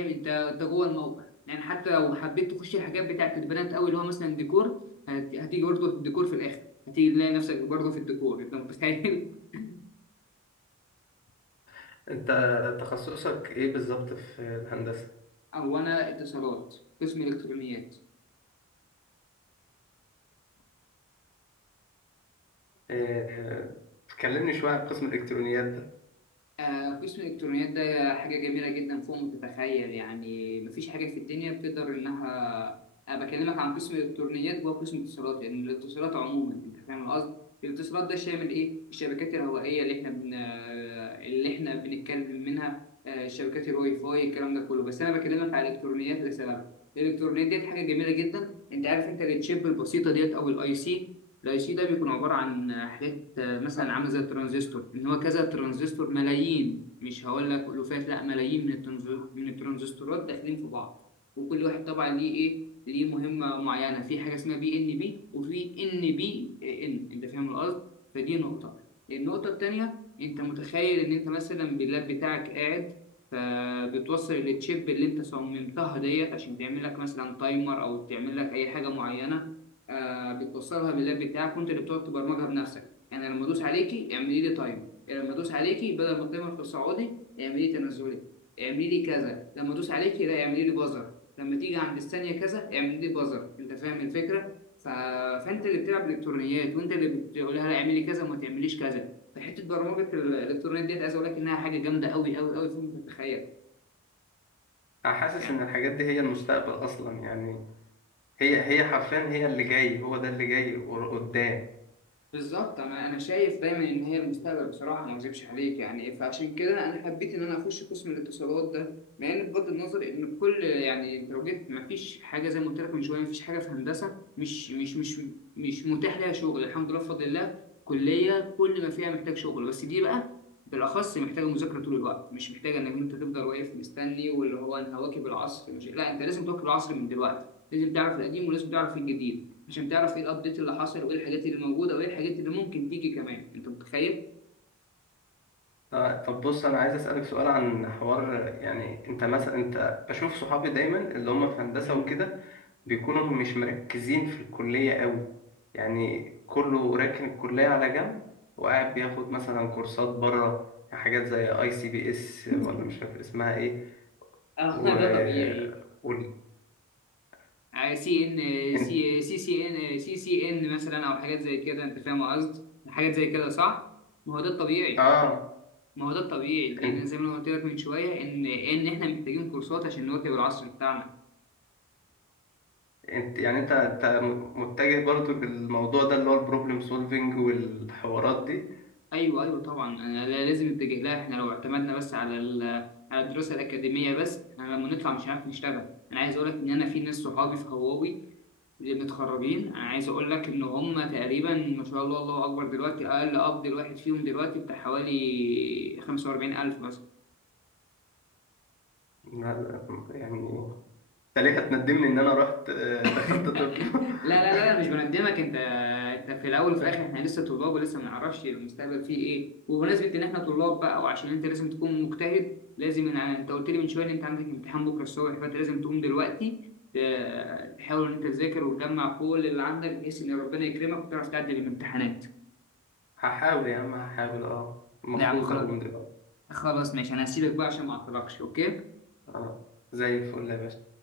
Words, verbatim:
انت ده جوه الموقع، يعني حتى لو حبيت تخش الحاجات بتاعت البنات قوي اللي هو مثلا ديكور، هتيجي برضه في الديكور في الاخر، هتيجي تلاقي نفسك برضه في الديكور. انت متخيل؟ انت تخصصك ايه بالظبط في الهندسة؟ او انا اتصالات، قسم الكترونيات. آه، كلمني شوية عن قسم الإلكترونيات ده. آه، قسم الإلكترونيات ده حاجة جميلة جدا فوق ما تتخيل، يعني مفيش حاجة في الدنيا بتقدر إنها. أنا بكلمك عن قسم الإلكترونيات جوه قسم الاتصالات، يعني الاتصالات عموما، أنت فاهم القصد؟ الاتصالات ده شامل إيه؟ الشبكات الهوائية اللي إحنا بن... اللي إحنا بنتكلم منها، آه، شبكات الواي فاي، الكلام ده كله. بس أنا بكلمك على الإلكترونيات لسبب. الإلكترونيات ديت حاجة جميلة جدا. أنت عارف أنت التشيب البسيطة ديت أو الأي سي، الاي سي ده بيكون عباره عن حاجات مثلا عامله زي الترانزستور، ان هو كذا ترانزستور، ملايين، مش هقول لك الوفات، لا ملايين من من الترانزستورات داخلين في بعض، وكل واحد طبعا ليه ايه؟ ليه مهمه معينه. في حاجه اسمها بي ان بي وفي ان بي ان، انت فاهم القصد؟ فدي نقطه. النقطه الثانيه، انت متخيل ان انت مثلا باللاب بتاعك قاعد، فبتوصل التشيب اللي انت صممتها ديت عشان تعمل لك مثلا تايمر او تعمل لك اي حاجه معينه، آه بتوصلها باللاب بتاعك وانت اللي بتقعد تبرمجها بنفسك. يعني لما ادوس عليكي اعملي لي تايم، لما ادوس عليكي بدل ما التايمر تصاعدي اعملي لي تنازلي، اعملي لي كذا، لما ادوس عليكي لا اعملي لي بازر، لما تيجي عند الثانيه كذا اعملي لي بازر. انت فاهم الفكره؟ ف... فانت اللي بتلعب الكترونيات وانت اللي بتقول لها لا اعملي كذا وما تعمليش كذا. فحته برمجه الالكترونيات ديت عايز اقول لك انها حاجه جامده قوي قوي قوي فوق ما تتخيل. أنا حاسس إن الحاجات دي هي المستقبل أصلا، يعني هي هي حرفيا هي اللي جاي، هو ده اللي جاي قدام. بالظبط، انا انا شايف دايما ان هي المستقبل بصراحه، ما اكذبش عليك يعني. فعشان كده انا حبيت ان انا اخش قسم الاتصالات ده، مع ان بغض النظر ان كل يعني انت لو جيت ما فيش حاجه زي ما قلت لك من شويه، ما فيش حاجه في هندسه مش مش مش مش متاح لها شغل، الحمد لله بفضل الله. كليه كل ما فيها محتاج شغل، بس دي بقى بالاخص محتاجه مذاكره طول الوقت، مش محتاجه انك انت تفضل واقف مستني واللي هو انا هواكب العصر، مش لا، انت لازم تواكب العصر من دلوقتي، لازم تعرف القديم ولازم تعرف الجديد عشان تعرف ايه الابديت اللي حصل وايه الحاجات اللي موجوده وايه الحاجات اللي ممكن تيجي كمان. انت متخيل؟ آه، طب بص، أنا عايز أسألك سؤال عن حوار. يعني أنت مثلا، أنت بشوف صحابي دايما اللي هم في هندسة وكده بيكونوا مش مركزين في الكلية قوي، يعني كله راكن الكلية على جنب وقاعد بياخد مثلا كورسات بره، حاجات زي اي سي بي اس ولا مش فاكر اسمها ايه، اه و ده طبيعي. وال... سي ان إن- سي سي سي ان سي سي ان مثلا او حاجات زي كده، انت فاهم قصدي؟ حاجات زي كده صح؟ ما هو ده الطبيعي، اه ما هو ده الطبيعي، لان إن- زي ما انا قلت لك من شويه ان ان احنا محتاجين كورسات عشان نواكب العصر بتاعنا. انت يعني انت انت متجه برضو للموضوع ده اللي هو البروبلم سولفينج والحوارات دي. ايوه ايوه طبعا، أنا لا- لازم نتجه لها. احنا لو اعتمدنا بس على ال- على الدراسه الاكاديميه بس، احنا لما نطلع مش هنعرف نشتغل. انا عايز اقول لك ان انا في ناس صحابي في هواوي اللي متخرجين، انا عايز اقول لك ان هم تقريبا ما شاء الله الله اكبر دلوقتي، اقل قبض الواحد فيهم دلوقتي بتاع حوالي خمسة وأربعين ألف مثلا. لا- يعني انت ليه هتندمني ان انا رحت آه، دخلت طب؟ لا لا لا لا، مش بندمك. انت انت في الاول وفي الاخر احنا لسه طلاب ولسه ما نعرفش المستقبل فيه ايه. وبمناسبه ان احنا طلاب بقى، وعشان انت لازم تكون مجتهد، لازم ان انت قلت لي من شويه ان انت عندك امتحان بكره الصبح، فانت لازم تقوم دلوقتي ت- تحاول ان انت تذاكر وتجمع كل اللي عندك بحيث ان ربنا يكرمك وتعرف تعدي الامتحانات. هحاول يا عم، هحاول. اه يا عم المفروض خلاص، اقوم دلوقتي. خلاص ماشي، انا هسيبك بقى عشان ما اعطلكش. اوكي. اه زي الفل يا باشا.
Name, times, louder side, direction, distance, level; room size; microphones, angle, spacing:
voice 1, 0.0-4.8 5.1-6.6 6.9-9.3 9.5-9.8 15.5-16.7 17.0-17.9 26.6-32.8 33.1-37.3 37.6-46.7 47.0-51.1 51.4-60.9 61.4-62.6 62.9-67.8 68.1-68.8 69.1-72.9 73.3-79.5 79.9-88.3 88.6-91.1 91.4-94.5 94.8-103.5 105.4-105.6 112.3-118.9 119.2-127.6 127.9-130.3 130.7-137.4 137.7-144.2 151.8-152.2 162.5-162.9 164.6-165.7 167.7-172.6 172.8-173.9 174.3-175.0 176.0-181.1 189.1-198.2 198.8-207.0 213.0-226.6 226.9-232.3 235.1-235.7 236.5-238.8, left 3 dB, 85° left, 0.6 m, -29 dB
voice 2, 11.7-15.0 22.9-23.7 24.2-25.8 53.8-53.9 105.0-107.6 108.4-111.6 145.9-152.6 152.9-155.3 155.7-158.2 158.6-160.6 160.9-162.7 163.0-163.8 164.7-165.4 166.0-166.3 168.7-168.9 175.0-175.4 176.8-177.0 183.1-188.7 209.3-210.8 211.4-214.7 216.8-216.9 233.2-234.7 235.0-236.0 239.3-239.5 239.9-240.7, left 3 dB, 45° left, 0.7 m, -28 dB
7.0 x 3.1 x 2.3 m
head